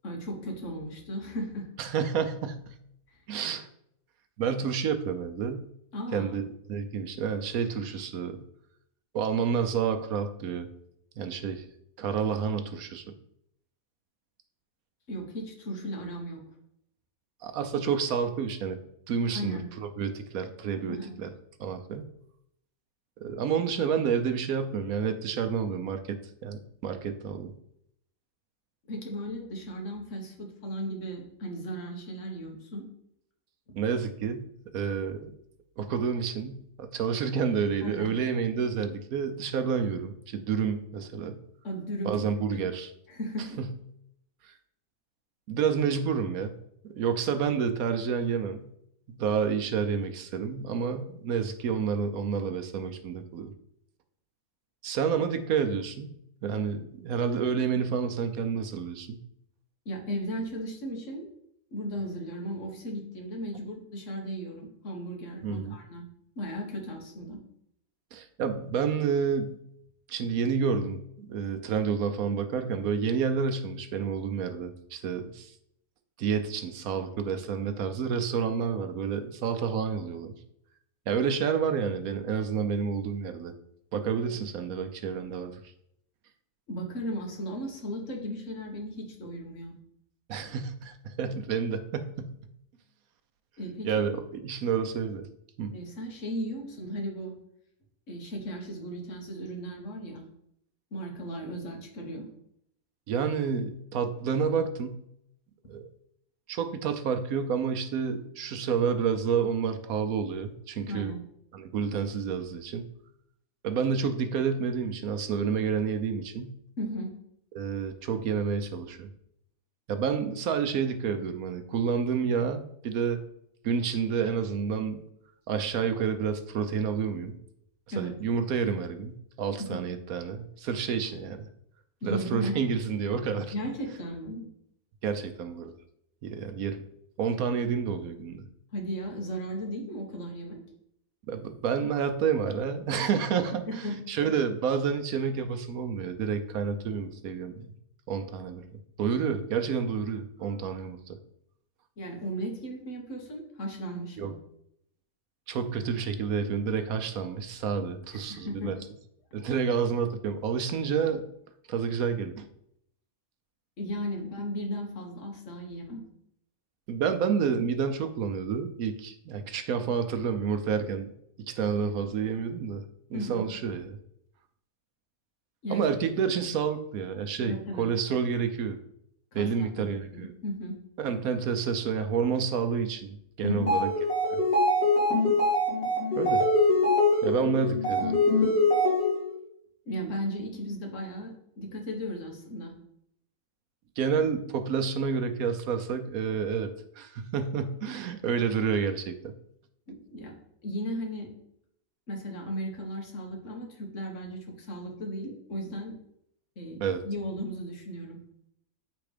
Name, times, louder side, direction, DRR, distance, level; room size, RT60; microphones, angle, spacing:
voice 1, 0.0-1.7 5.9-6.3 15.1-16.4 19.3-19.6 20.9-21.1 28.9-32.8 37.8-38.1 41.6-42.2 42.5-42.6 43.1-43.6 59.8-61.3 61.7-66.0 66.4-67.4 86.7-89.7 93.6-93.9 95.7-97.3 98.1-100.3 100.9-102.3 110.9-111.2 116.8-117.1 127.9-128.1 129.7-129.9 132.0-132.6 133.5-134.5 138.7-140.6 143.7-144.0 152.0-154.3 158.1-158.7 163.8-166.0 173.1-173.5 175.6-175.8 177.4-177.9 179.3-179.5 179.8-179.9 180.1-180.8 183.4-183.7 189.9-191.3 191.6-192.7 199.9-200.3 200.6-201.3 202.1-205.9 206.6-208.2, equal, 60° left, 2 dB, 1.6 m, -35 dB
voice 2, 1.8-2.7 3.3-3.7 4.4-5.6 6.1-8.4 9.1-10.7 11.2-11.6 12.0-13.0 17.4-18.8 19.1-21.3 21.6-22.0 23.2-27.5 33.8-34.4 34.7-35.3 35.8-41.4 42.0-42.9 43.6-43.7 44.4-44.5 45.5-46.5 46.9-48.7 49.1-53.5 54.8-56.1 56.4-59.2 65.4-65.8 68.1-69.6 70.1-75.5 76.2-80.4 81.1-83.5 83.9-85.6 90.3-92.3 93.8-95.3 95.6-95.7 103.1-105.0 105.7-105.9 106.5-111.1 111.5-112.9 113.6-116.6 117.5-119.1 119.9-123.2 123.6-125.0 125.5-127.3 128.0-131.5 132.0-133.5 135.0-135.7 136.2-136.8 137.2-138.5 141.3-147.7 148.1-148.6 149.0-151.2 154.2-154.3 155.5-158.8 159.3-161.2 161.7-162.5 166.9-171.1 171.5-172.8 173.1-174.0 175.7-178.8 179.3-180.3 181.0-183.9 184.3-184.4 186.2-186.5 187.2-188.2 194.0-196.7 197.0-199.3 206.8-207.0, right 6 dB, 75° right, 8 dB, 1.1 m, -29 dB
sound 1, 183.5-189.3, left 2 dB, 85° left, 2.8 m, -24 dB
8.0 x 3.5 x 5.0 m, 0.73 s
omnidirectional pair, 1.5 m